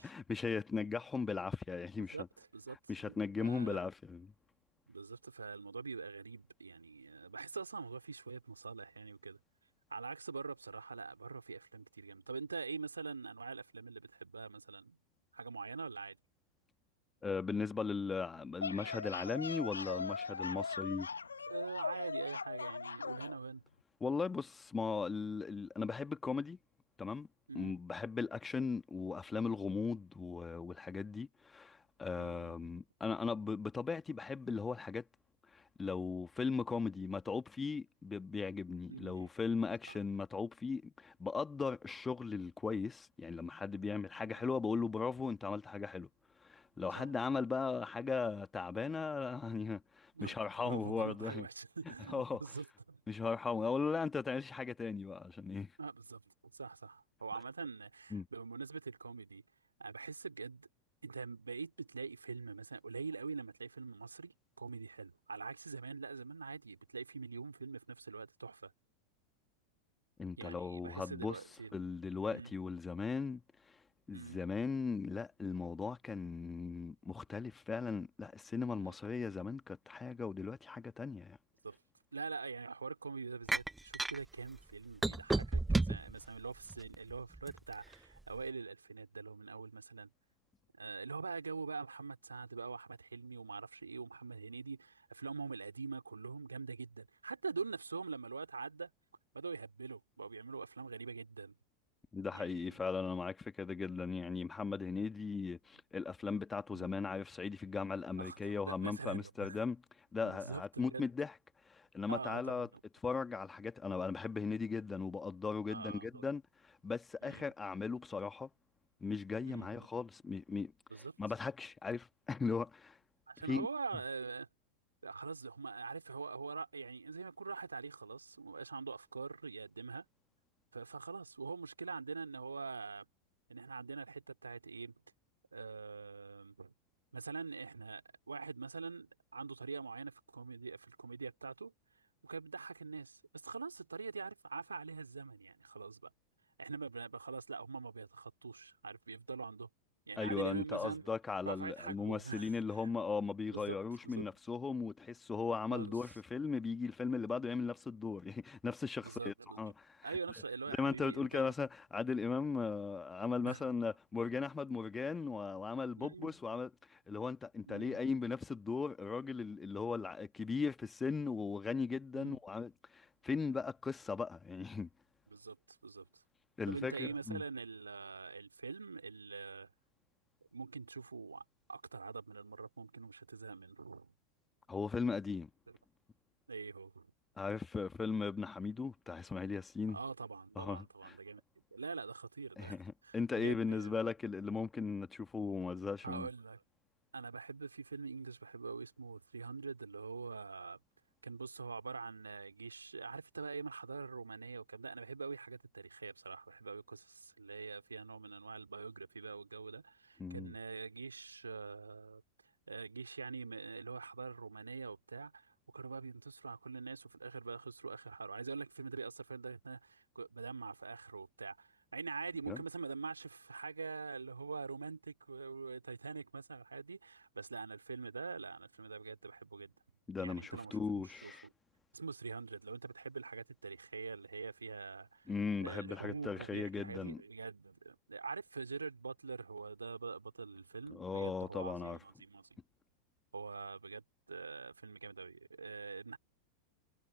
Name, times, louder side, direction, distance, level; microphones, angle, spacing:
voice 1, 0.0-2.2 2.9-4.3 17.2-21.1 24.0-26.6 27.0-27.3 27.6-35.0 35.5-46.1 46.4-51.5 51.9-52.4 53.1-55.7 58.1-58.3 70.2-71.4 71.7-73.4 73.7-73.8 74.1-81.4 102.1-109.8 110.1-111.3 111.7-112.7 113.0-118.5 119.0-123.0 123.5-123.7 150.2-160.1 160.8-174.9 176.6-177.4 184.7-185.5 187.4-190.0 190.6-190.8 192.6-196.3 210.2-210.5 222.5-222.6 230.1-231.5 235.3-237.2 240.9-242.0, left 5 dB, 15° left, 1.8 m, -38 dB
voice 2, 2.1-2.8 3.0-3.8 4.9-9.4 9.9-15.0 15.3-16.2 21.4-23.6 27.5-27.7 32.2-32.7 38.9-39.3 39.9-40.0 44.2-44.3 47.0-47.2 50.1-50.4 50.6-53.0 55.8-56.2 56.5-59.4 59.8-60.7 61.0-68.7 70.4-71.9 72.3-72.5 74.1-74.4 78.8-78.9 81.6-81.8 82.1-90.1 90.8-98.9 99.3-101.6 102.3-102.8 106.7-107.1 108.2-109.6 110.2-111.1 112.1-112.8 115.7-116.3 117.2-117.4 119.5-119.9 120.9-121.3 123.3-124.5 125.0-130.1 130.7-133.1 133.5-134.9 135.5-136.7 137.1-141.7 142.2-146.1 146.6-149.7 150.1-151.1 151.5-152.9 153.5-153.8 154.0-154.3 155.7-155.9 159.0-159.6 160.0-161.5 163.4-163.7 166.0-166.6 167.6-168.0 172.1-172.4 175.3-176.1 176.7-179.7 180.5-181.4 181.7-184.1 186.5-187.1 189.9-191.4 191.7-192.8 193.0-193.9 196.0-196.6 197.1-200.8 201.2-212.2 212.7-229.7 230.2-231.5 231.9-235.3 235.6-242.6 243.3-246.2, right 4 dB, 75° right, 3.4 m, -44 dB
sound 1, 18.6-23.4, left 5 dB, 75° left, 1.5 m, -40 dB
Bottles clinking, 83.5-84.2 85.0-86.1 86.7-87.6, right 2 dB, 10° right, 0.3 m, -32 dB
figure-of-eight pair, 90°, 0 cm